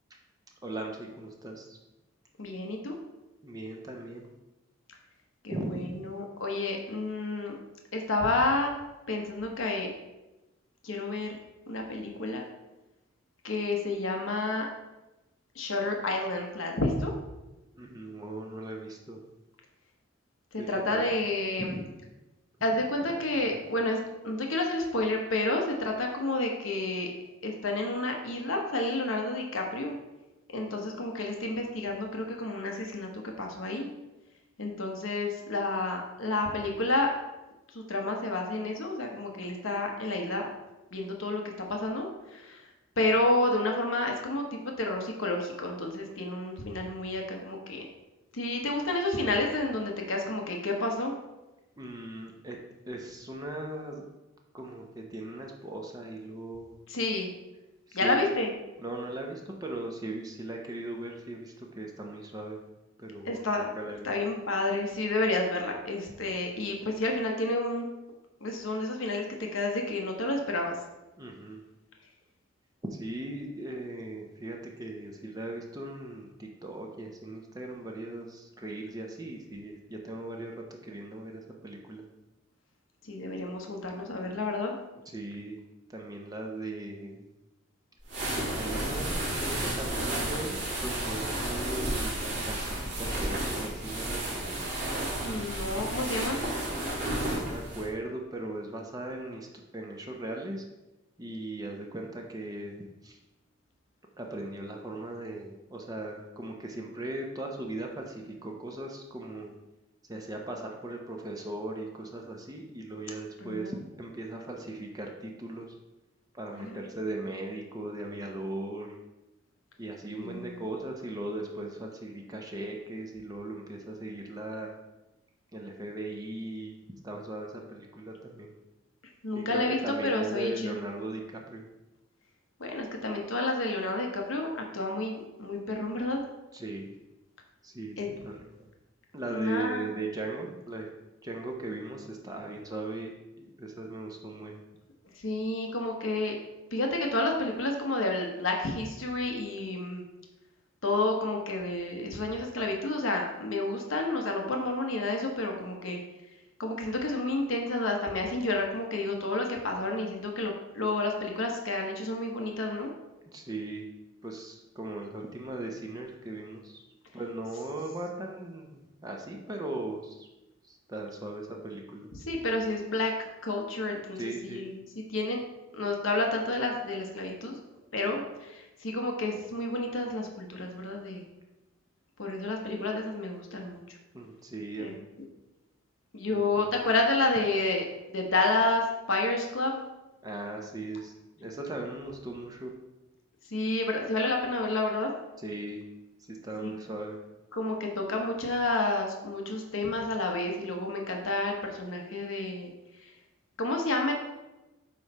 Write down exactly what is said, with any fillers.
Hola Rosy, ¿cómo estás? Bien, ¿y tú? Bien, también. Qué bueno. Oye, mm, estaba pensando que quiero ver una película que se llama Shutter Island. ¿La has visto? No, no la he visto. Se ¿De qué trata trata? de... Haz de cuenta que, bueno, es- no te quiero hacer spoiler, pero se trata como de que están en una isla, sale Leonardo DiCaprio, entonces como que él está investigando, creo que como un asesinato que pasó ahí. Entonces, la, la película, su trama se basa en eso, o sea, como que él está en la isla viendo todo lo que está pasando, pero de una forma, es como tipo terror psicológico, entonces tiene un final muy acá como que... Si te gustan esos finales en donde te quedas como que, ¿qué pasó? Mm, e- es una como que tiene una esposa y luego Sí, ¿ya la sí, viste? no, no la he visto, pero sí, sí la he querido ver, sí he visto que está muy suave, pero Está, nunca la he está visto. bien padre, sí deberías verla. Este, y pues sí, al final tiene un... Pues son de esos finales que te quedas de que no te lo esperabas. Ujú. Sí, eh, fíjate que sí la he visto en TikTok y así en Instagram, varios reels y así, y sí, ya tengo varios rato queriendo ver esa película. Sí, deberíamos juntarnos a ver la verdad. Sí, también la de hay una, creo que también la de donde es de cazatalentos o así, ¿verdad? No, ¿cómo se llama? No me acuerdo, pero es basada en, histo- en hechos reales y haz de cuenta que aprendió la forma de, o sea, como que siempre toda su vida falsificó cosas como se hacía pasar por el profesor y cosas así y luego ya después Mm, empieza a falsificar títulos para meterse de médico, de aviador y así un buen de mm, cosas y luego después falsifica cheques y luego lo empieza a seguir la el F B I. Estaba suave esa película también. Y Nunca creo la he que visto, también pero es se oye de chido. Leonardo DiCaprio. Bueno, es que también todas las de Leonardo DiCaprio actúa muy, muy perrón, ¿verdad? Sí, sí, sí, Eh, la rifa. La de, una, de Django, la de Django que vimos estaba bien suave y esa me gustó un buen. sí, como que, fíjate que todas las películas como de Black History y mm, todo como que de esos años de esclavitud, o sea, me gustan, o sea, no por morbo ni nada de eso, pero como que, como que siento que son muy intensas, hasta me hacen llorar, como que digo todo lo que pasaron y siento que lo, lo- las películas que han hecho son muy bonitas, ¿no? Sí, pues como la última de Sinners que vimos, pues no va tan así, pero s- está suave esa película. Sí, pero si es black culture, entonces Sí, sí, sí, sí tienen, no habla tanto de la, de la esclavitud, pero sí como que es muy bonitas las culturas, ¿verdad? De, por eso las películas de esas me gustan mucho. mm, sí, a mí. Sí. Yo, ¿te acuerdas de la de, de Dallas Buyers Club? Ah, sí, es, esa también me gustó mucho. Sí, ¿verdad? Sí vale la pena verla, ¿verdad? Sí, sí estaba muy Sí, suave. como que toca muchas, muchos temas a la vez y luego me encanta el personaje de, ¿cómo se llama?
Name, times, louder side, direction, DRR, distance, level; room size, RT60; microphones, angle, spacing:
voice 1, 0.6-1.8 3.4-4.3 5.5-5.9 17.7-19.2 20.6-21.0 21.6-21.9 51.8-52.6 52.9-54.0 54.5-56.8 57.9-58.3 58.8-62.6 63.0-63.5 63.7-64.1 71.2-71.6 72.9-80.5 80.8-82.0 85.1-85.6 85.9-87.2 88.5-94.6 97.2-99.5 99.7-100.7 101.2-103.2 104.2-109.5 110.1-115.7 116.3-119.0 119.8-124.7 125.5-128.5 129.3-131.6 136.5-137.0 137.6-138.4 139.1-140.9 141.2-143.1 143.4-144.6 163.3-163.8 164.2-166.8 167.1-170.3 170.7-172.1 174.1-174.7 184.1-185.0 186.3-186.6 190.2-191.1 191.4-192.7 195.4-195.8 196.3-197.2, right 2 dB, 20° right, 1 dB, 0.7 m, -38 dB
voice 2, 2.4-2.9 5.4-7.6 7.9-8.7 9.1-9.9 10.8-11.3 11.7-12.5 13.4-14.6 15.6-17.1 20.7-21.8 22.6-27.1 27.4-30.0 30.5-33.9 34.6-37.1 37.7-40.5 40.9-42.6 43.0-47.9 48.3-51.1 56.9-57.3 57.9-58.5 63.3-63.7 64.0-67.9 68.4-69.3 69.5-70.7 83.1-84.8 95.2-96.4 113.4-113.7 116.6-116.8 120.2-120.6 129.2-130.8 132.6-136.2 138.0-138.1 139.3-139.9 145.2-146.3 146.7-150.0 150.8-156.0 156.6-162.9 172.2-173.1 173.4-174.7 175.1-175.4 175.7-177.6 177.9-181.3 182.2-183.8 184.8-184.9 186.1-187.9 188.1-189.8 193.5-195.1 197.5-202.7 203.6-204.1, left 2 dB, 85° left, 2 dB, 1.1 m, -30 dB
sound 1, 88.0-97.9, right 1 dB, 40° right, 2.6 m, -32 dB
8.4 x 3.2 x 5.4 m, 1.0 s
head